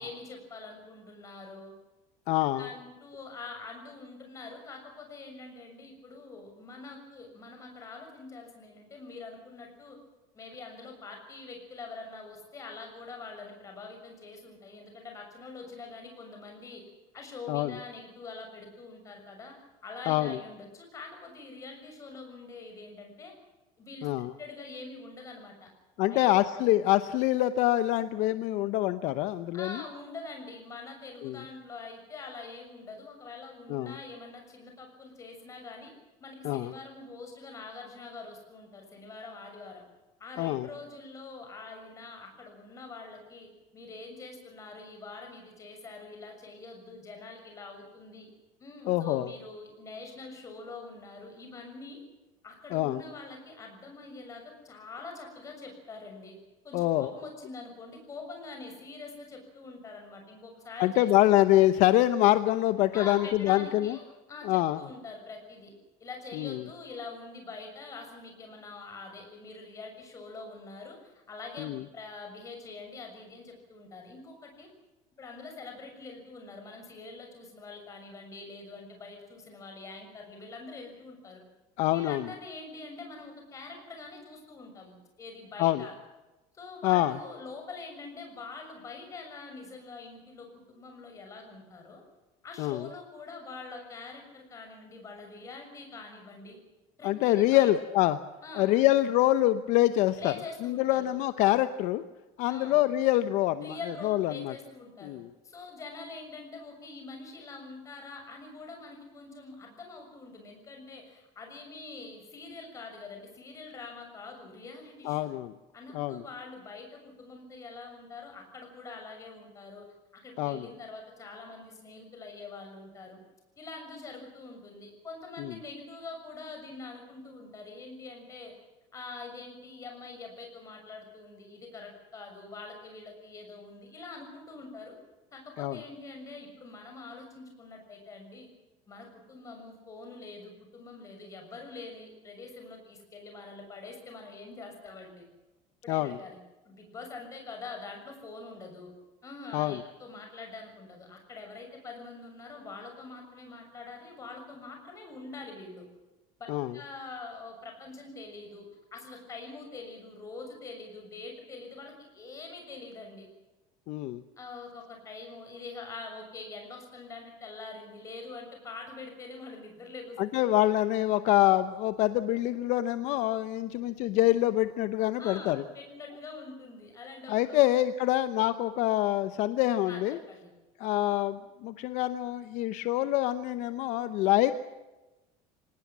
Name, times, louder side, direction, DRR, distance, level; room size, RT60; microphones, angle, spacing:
voice 1, 0.0-1.7 2.5-10.0 10.3-16.8 17.1-19.5 19.8-23.3 23.8-24.1 24.4-25.7 26.1-26.3 29.5-35.9 36.2-39.8 40.2-48.3 48.6-52.0 52.4-56.3 56.6-61.4 62.9-65.7 66.0-71.0 71.3-74.7 75.2-81.4 81.9-85.9 86.5-92.0 92.4-96.6 97.0-97.7 98.4-98.8 100.2-101.1 102.4-102.8 103.6-105.2 105.4-115.3 115.7-119.8 120.2-123.2 123.6-128.5 128.9-135.0 135.3-138.5 138.9-145.2 145.8-146.4 146.6-148.9 149.2-155.8 156.7-158.7 158.9-163.3 164.4-170.8 175.2-177.7 179.9-180.5, left 3 dB, 20° left, 3 dB, 6.7 m, -45 dB
voice 2, 2.3-2.7 17.5-17.8 20.1-20.4 24.0-24.3 26.0-29.8 31.2-31.4 33.7-34.0 36.4-36.7 40.4-40.7 48.9-49.3 52.7-53.0 56.7-57.1 60.8-64.0 64.4-64.8 66.4-66.7 71.6-71.8 81.8-82.3 85.6-85.9 86.8-87.2 92.6-92.9 97.0-98.2 98.5-100.3 100.6-102.0 102.4-103.8 104.0-104.5 105.0-105.3 115.0-115.5 115.9-116.2 120.4-120.7 125.4-125.5 135.6-135.8 145.9-146.2 149.5-149.8 156.5-156.8 163.9-164.2 170.2-175.6 177.3-180.2 180.8-184.5, left 15 dB, 55° left, 12 dB, 0.9 m, -25 dB
25.5 x 19.0 x 7.4 m, 1.1 s
cardioid pair, 165°, 14 cm